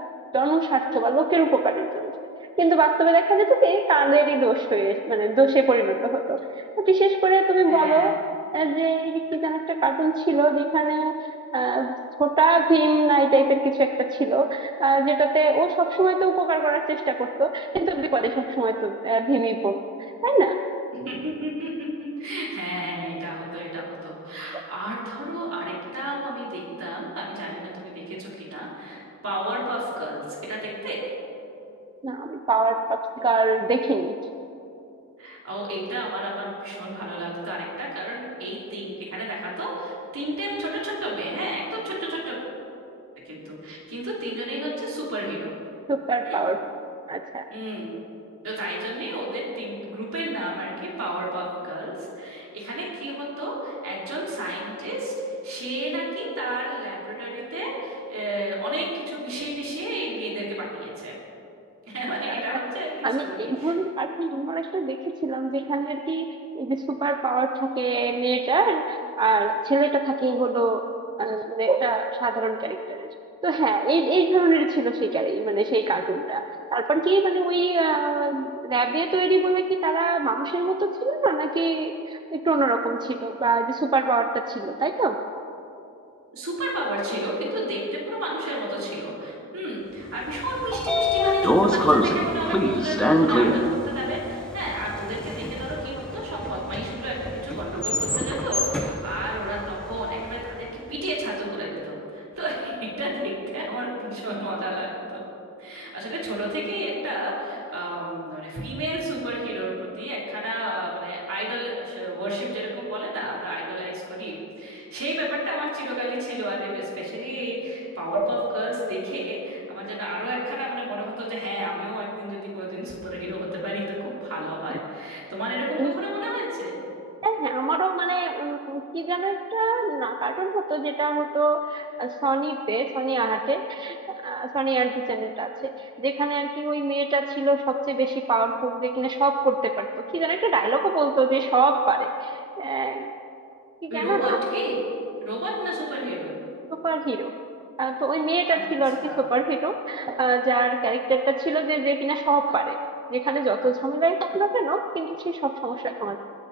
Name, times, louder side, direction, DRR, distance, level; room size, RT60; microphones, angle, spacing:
voice 1, 0.3-2.2 2.6-8.1 8.5-11.2 11.5-11.9 12.2-19.8 20.2-20.6 32.0-34.2 45.9-46.6 47.1-47.4 55.9-56.0 63.0-70.9 71.2-73.1 73.4-76.4 76.7-85.2 125.8-125.9 127.2-143.1 143.8-144.4 146.8-147.3 147.8-152.8 153.1-156.2, right 3 dB, 20° right, 7 dB, 0.4 m, -23 dB
voice 2, 7.7-8.1 20.9-31.0 35.2-42.4 43.2-45.5 46.2-46.4 47.5-48.0 48.4-55.1 55.4-61.1 61.8-63.7 86.3-105.2 105.6-126.8 143.9-144.8 145.2-146.4 148.5-148.6 149.0-149.2, right 1 dB, 70° right, -4 dB, 3.5 m, -31 dB
Train / Sliding door, 90.3-100.4, left 1 dB, 5° left, 0.8 m, -25 dB
21.0 x 9.6 x 4.2 m, 2.7 s
head